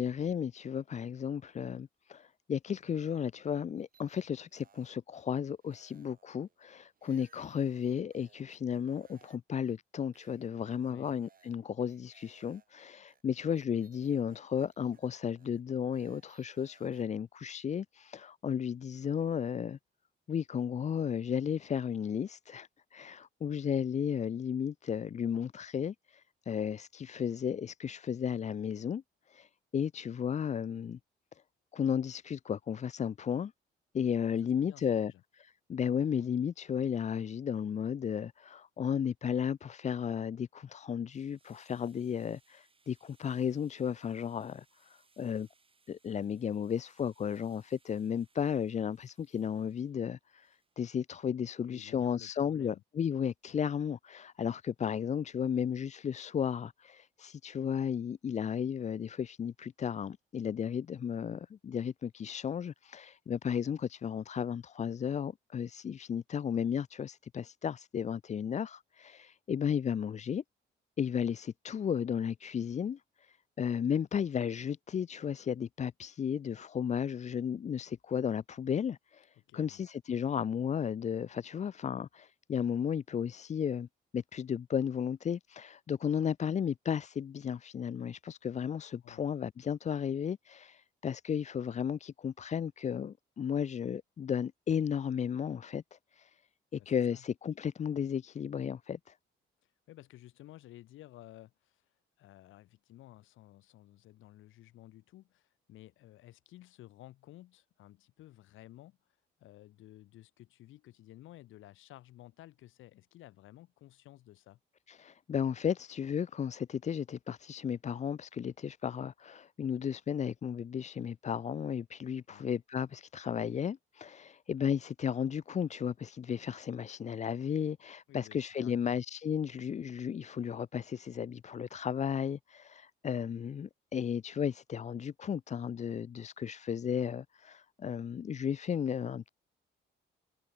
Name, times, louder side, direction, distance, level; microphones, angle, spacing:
voice 1, 0.0-19.8 20.3-29.0 29.3-31.0 31.3-31.4 31.7-33.5 33.9-45.5 45.9-70.4 71.0-83.9 84.1-96.4 96.7-99.2 114.9-139.3, left 8 dB, 35° left, 0.5 m, -34 dB
sound 1, 3.8-5.3 5.6-9.4 9.6-9.8 10.1-11.6 11.9-17.0, right 6 dB, 45° right, 6.8 m, -67 dB
voice 2, 34.6-35.2 51.7-52.8 79.4-79.8 89.0-89.2 96.8-97.2 99.6-101.9 102.2-109.0 109.4-114.6 122.3-122.5 128.1-129.0, left 15 dB, 80° left, 1.2 m, -54 dB
sound 2, 41.1-51.1, right 4 dB, 25° right, 6.8 m, -71 dB
cardioid pair, 90°, 20 cm